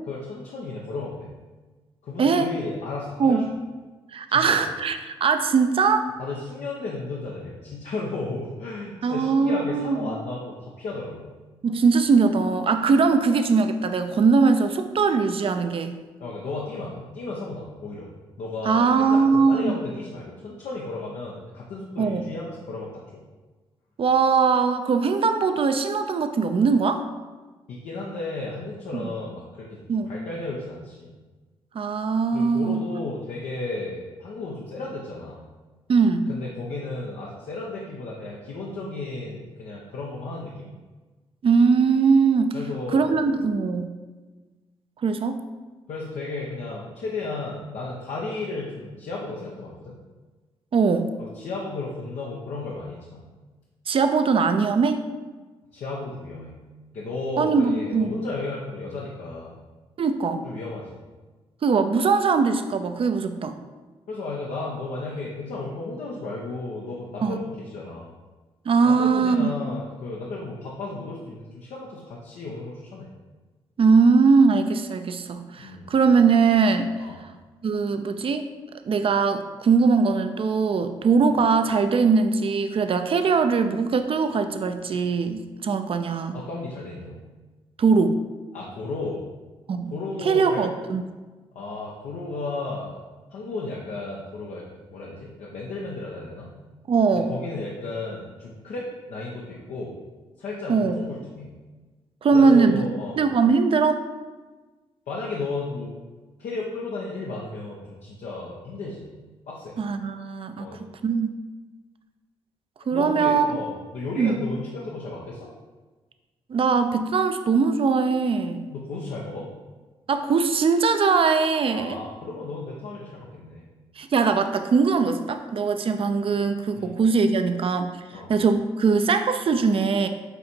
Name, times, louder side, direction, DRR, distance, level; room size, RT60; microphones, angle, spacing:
voice 1, 0.1-1.3 2.0-3.4 4.3-4.7 6.2-11.3 16.2-18.1 18.4-22.9 27.7-29.8 30.1-31.1 32.3-35.4 36.3-40.7 42.5-43.2 45.9-49.9 51.2-53.3 55.7-56.6 56.9-59.6 60.4-61.0 64.1-68.1 68.8-73.1 75.5-75.9 77.0-77.2 81.2-81.4 86.3-87.2 88.5-89.3 89.9-90.7 91.5-93.0 93.3-96.5 97.1-100.0 100.4-101.5 102.3-103.2 105.1-105.9 106.4-109.1 109.5-109.8 110.6-110.8 112.9-115.5 118.7-119.5 121.7-123.6 126.7-127.0 128.1-128.3, left 3 dB, 80° left, -3 dB, 0.9 m, -34 dB
voice 2, 2.2-2.5 3.2-3.5 4.1-6.1 9.0-10.1 11.6-16.0 18.6-19.8 22.0-22.2 24.0-27.0 28.9-29.0 29.9-30.1 31.7-32.8 35.9-36.3 41.4-42.5 42.9-43.9 45.0-45.4 50.7-51.1 53.9-55.0 57.4-58.1 60.0-60.4 61.6-63.6 67.2-67.4 68.7-69.5 73.8-76.9 77.6-78.5 78.9-86.4 87.8-88.2 89.7-89.9 90.2-91.0 96.9-97.3 100.7-100.9 102.2-102.9 103.2-104.0 109.8-111.3 112.9-113.5 114.2-114.4 116.5-118.6 120.1-122.0 124.0-127.9 128.3-130.1, right 5 dB, 55° right, 8 dB, 0.6 m, -21 dB
7.9 x 2.8 x 4.4 m, 1.3 s
supercardioid pair, 60°, 11 cm